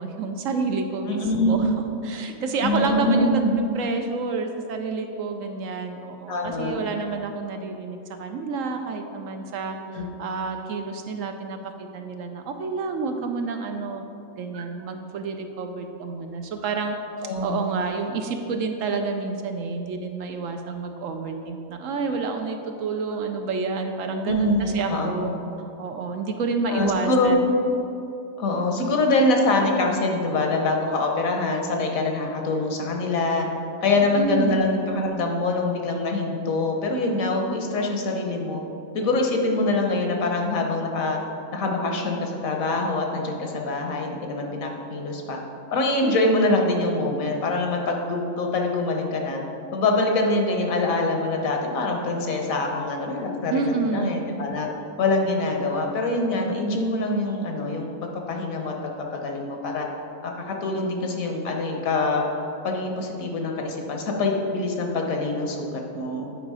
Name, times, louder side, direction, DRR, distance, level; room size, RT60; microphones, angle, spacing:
voice 1, 0.0-3.4 3.7-14.0 14.4-17.0 17.2-25.3 25.6-27.5 34.0-34.7 53.5-54.2, right 4 dB, 70° right, 5 dB, 0.9 m, -29 dB
voice 2, 1.1-1.7 2.6-3.6 6.3-6.8 9.9-10.0 17.2-17.7 24.2-25.3 26.7-27.4 28.4-33.5 33.8-38.6 38.9-41.2 41.5-45.4 45.7-49.4 49.7-54.7 55.0-57.9 58.3-59.9 60.2-62.2 62.6-66.3, left 2 dB, 70° left, 2 dB, 1.3 m, -24 dB
9.1 x 4.8 x 4.8 m, 2.8 s
omnidirectional pair, 1.5 m